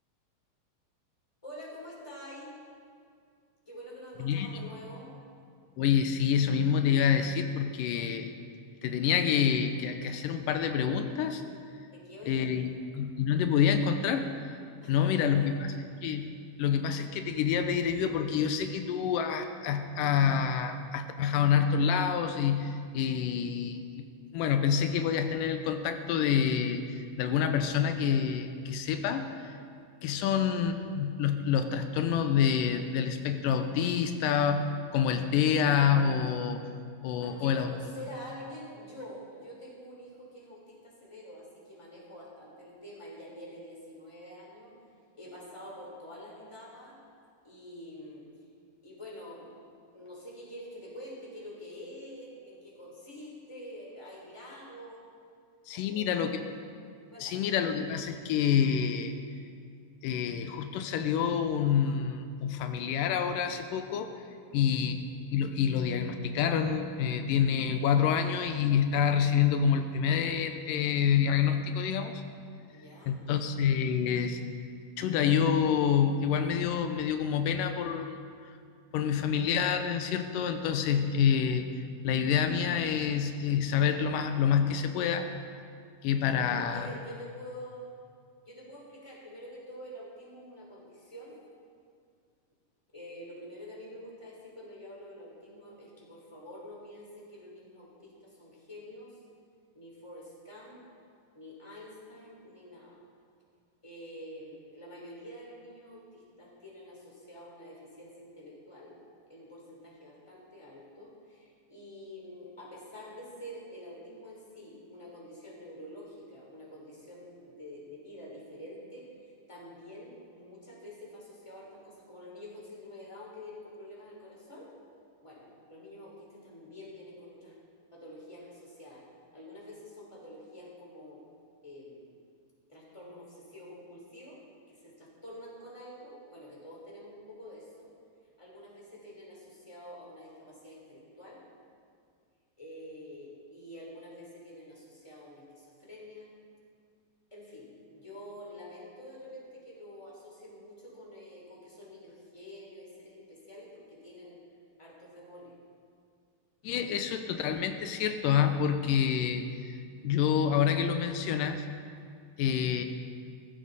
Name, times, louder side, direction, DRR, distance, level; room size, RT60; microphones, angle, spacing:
voice 1, 1.4-2.6 3.6-5.1 11.9-12.5 14.8-15.5 30.1-30.5 37.1-44.7 45.1-47.0 47.4-48.2 48.8-49.5 49.9-55.1 55.7-56.3 57.1-57.4 64.4-64.7 72.7-73.2 86.3-87.8 88.4-91.4 92.9-99.2 99.7-100.8 101.3-103.0 103.8-108.9 109.3-124.7 125.2-127.5 127.9-129.0 129.3-131.2 131.6-132.0 132.7-134.4 134.7-137.9 138.4-141.4 142.6-146.3 147.3-154.4 154.8-155.5, left 1 dB, 10° left, -4 dB, 3.3 m, -47 dB
voice 2, 5.8-8.3 8.8-11.4 12.3-12.7 13.0-14.3 14.9-15.5 16.0-16.3 16.6-24.1 24.3-29.5 30.0-36.7 37.0-37.7 55.7-56.4 57.2-59.2 60.0-64.1 64.5-65.0 65.3-72.2 73.1-74.4 75.0-78.2 78.9-81.7 82.0-85.3 86.0-86.9 156.6-159.8 160.0-161.7 162.4-162.8, left 7 dB, 85° left, 7 dB, 2.4 m, -27 dB
18.0 x 15.0 x 4.1 m, 2.2 s
omnidirectional pair, 3.8 m